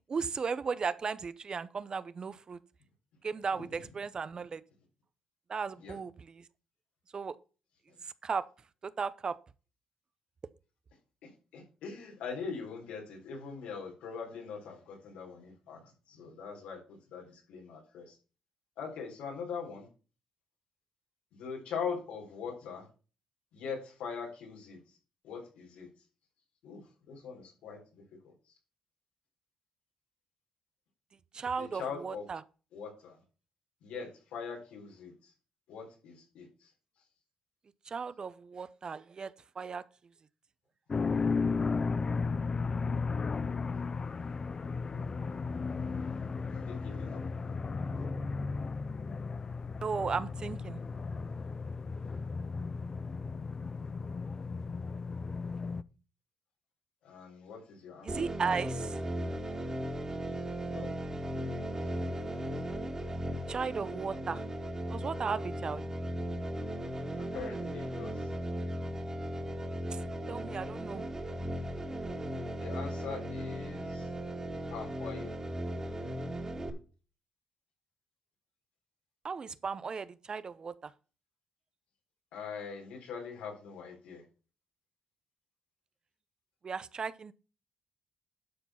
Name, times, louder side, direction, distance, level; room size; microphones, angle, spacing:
voice 1, 0.0-2.6 3.2-4.6 5.5-6.4 7.1-7.4 8.2-8.5 8.8-9.4 31.3-32.4 37.9-39.8 49.8-50.8 58.0-59.0 63.5-64.5 64.9-65.8 69.9-70.0 70.3-71.0 79.2-80.7 86.6-87.3, right 5 dB, 40° right, 0.7 m, -35 dB
voice 2, 11.2-18.2 18.8-19.9 21.3-22.9 23.5-25.0 25.2-25.9 26.6-28.5 31.6-32.2 32.7-33.2 33.8-35.3 35.7-36.7 46.5-47.2 57.0-58.3 60.7-60.9 67.3-68.3 72.6-74.1 74.7-75.3 82.3-84.2, left 6 dB, 85° left, 3.8 m, -42 dB
sound 1, 40.9-55.8, left 4 dB, 35° left, 0.5 m, -34 dB
sound 2, 58.1-76.7, equal, 25° right, 2.3 m, -37 dB
11.5 x 4.5 x 5.7 m
cardioid pair, 75°, 2 cm